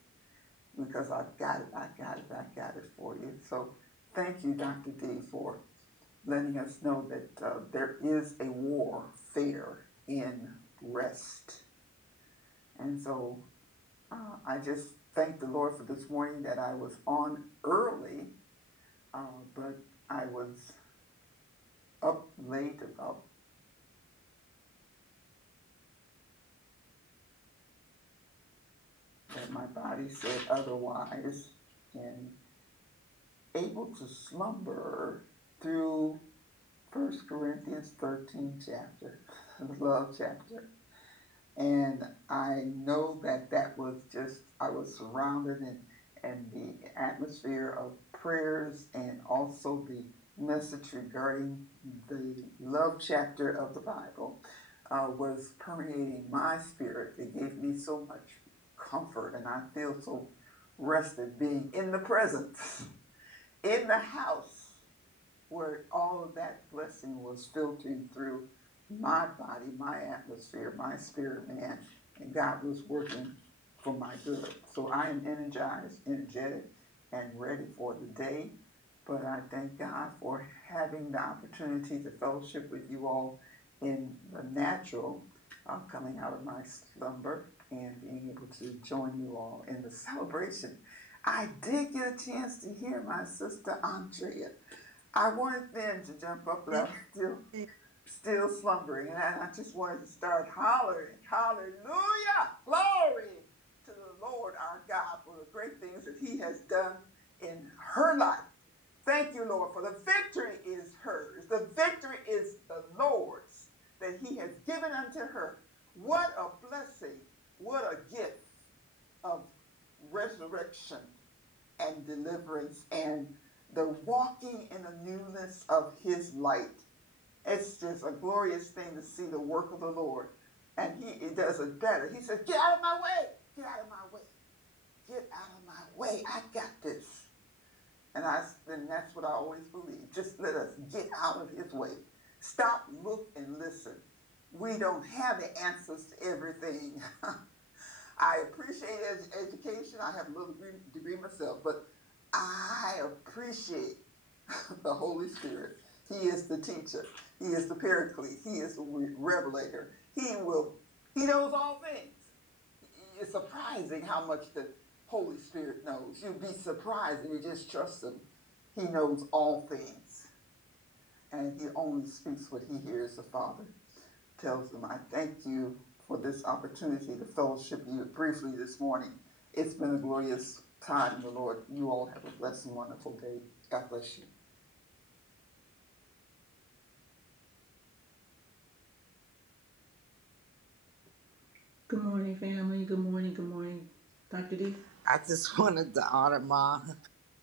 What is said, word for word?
because I got it, I got it, I got it for you. So thank you, Doctor D, for letting us know that uh, there is a warfare in rest. And so uh, I just thank the Lord for this morning that I was on early, uh, but I was up late, about that my body said otherwise, and able to slumber through First Corinthians thirteen chapter, the love chapter. And I know that that was just, I was surrounded in, in the atmosphere of prayers and also the message regarding the love chapter of the Bible uh, was permeating my spirit. It gave me so much comfort, and I feel so rested being in the presence, in the house, where all of that blessing was filtering through my body, my atmosphere, my spirit man, and God was working for my good. So I am energized, energetic, and ready for the day. But I thank God for having the opportunity to fellowship with you all in the natural, uh, coming out of my slumber and being able to join you all in the celebration. I did get a chance to hear my sister Andrea. I wanted then to jump up, but I was still, still slumbering, and I just wanted to start hollering, hallelujah, glory to the Lord our God for the great things that he has done in her life. Thank you, Lord, for the victory is hers. The victory is the Lord's that he has given unto her. What a blessing, what a gift of resurrection and deliverance and the walking in the newness of his light. It's just a glorious thing to see the work of the Lord. And he, he does it better. He says, get out of my way. Get out of my way. Get out of my way. I got this. And I, and that's what I always believe. Just let us get out of his way. Stop, look, and listen. We don't have the answers to everything. I appreciate ed education. I have a little degree, degree myself, but I appreciate the Holy Spirit. He is the teacher. He is the paraclete. He is the revelator. He will, he knows all things. It's surprising how much the Holy Spirit knows. You'll be surprised if you just trust him. He knows all things. And he only speaks what he hears the Father tells him. I thank you for this opportunity to fellowship you briefly this morning. It's been a glorious time in the Lord. You all have a blessed and wonderful day. God bless you. Good morning, family. Good morning. Good morning. Doctor D. I just wanted to honor Ma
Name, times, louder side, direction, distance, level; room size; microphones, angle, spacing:
voice 1, 0.8-3.7 4.1-5.6 6.2-9.8 10.1-10.5 10.8-11.6 12.8-13.4 14.1-14.9 15.2-18.3 19.1-19.8 20.1-20.7 22.0-23.2 29.3-31.4 31.9-32.3 33.5-35.2 35.6-36.2 36.9-40.6 40.9-41.2 41.6-45.8 46.2-50.0 50.4-58.4 58.8-62.9 63.2-64.4 65.5-68.4 68.9-73.3 73.8-76.6 77.1-78.5 79.1-85.2 85.6-87.4 87.7-97.4 98.1-103.4 103.9-107.0 107.4-108.4 109.1-113.4 114.0-115.5 115.9-117.2 117.6-118.3 119.2-119.4 120.0-121.1 121.8-123.3 123.7-126.7 127.4-130.3 130.8-133.3 133.6-134.2 135.1-137.2 138.1-142.0 142.4-144.0 144.5-147.4 147.8-151.8 152.3-153.9 154.5-155.7 156.1-159.9 160.2-160.7 161.2-162.1 162.9-164.7 165.1-168.1 168.8-170.3 171.3-173.7 174.0-174.1 174.4-175.7 176.1-179.1 179.5-183.4 183.7-184.2, equal, 10° left, 2.2 m, -36 dB
voice 2, 191.9-193.9 194.3-194.9, right 1 dB, 15° right, 0.7 m, -35 dB
voice 3, 195.1-197.1, right 7 dB, 85° right, 0.4 m, -29 dB
11.0 x 4.0 x 4.7 m
head